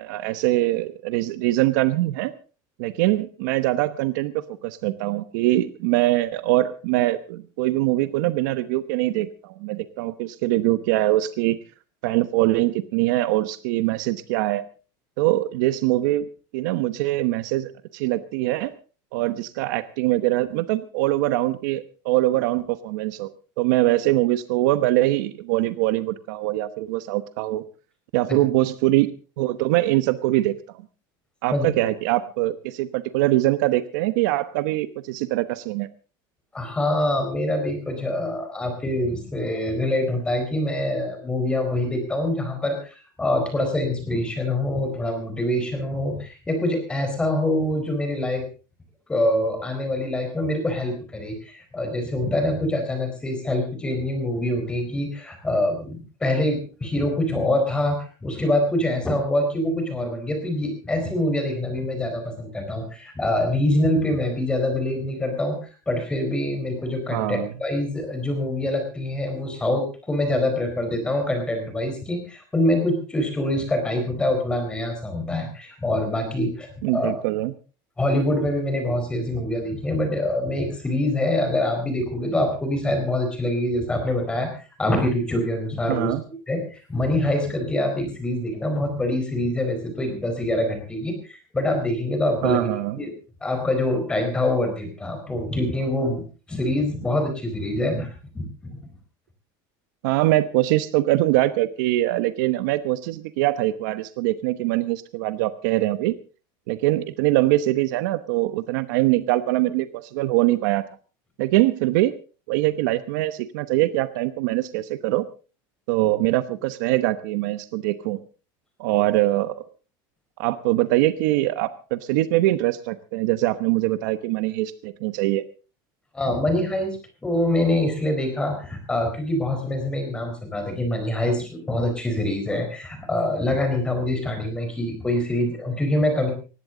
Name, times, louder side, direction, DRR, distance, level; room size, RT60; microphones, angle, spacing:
voice 1, 0.0-2.3 2.8-11.6 12.0-14.7 15.2-16.3 16.5-18.7 19.1-23.3 23.6-27.6 28.1-30.8 31.4-35.9 67.1-67.5 76.8-77.5 85.9-86.2 92.4-93.0 100.0-106.1 106.7-110.9 111.4-112.1 112.5-115.2 115.9-118.2 118.8-119.5 120.4-125.4, right 16 dB, 65° right, 13 dB, 1.0 m, -23 dB
voice 2, 36.5-48.4 49.1-77.1 78.0-86.2 86.5-92.7 93.0-93.1 93.4-98.1 98.3-98.8 126.1-136.3, left 1 dB, 10° left, 5 dB, 4.2 m, -25 dB
19.0 x 16.0 x 3.9 m, 0.35 s
cardioid pair, 175°, 11 cm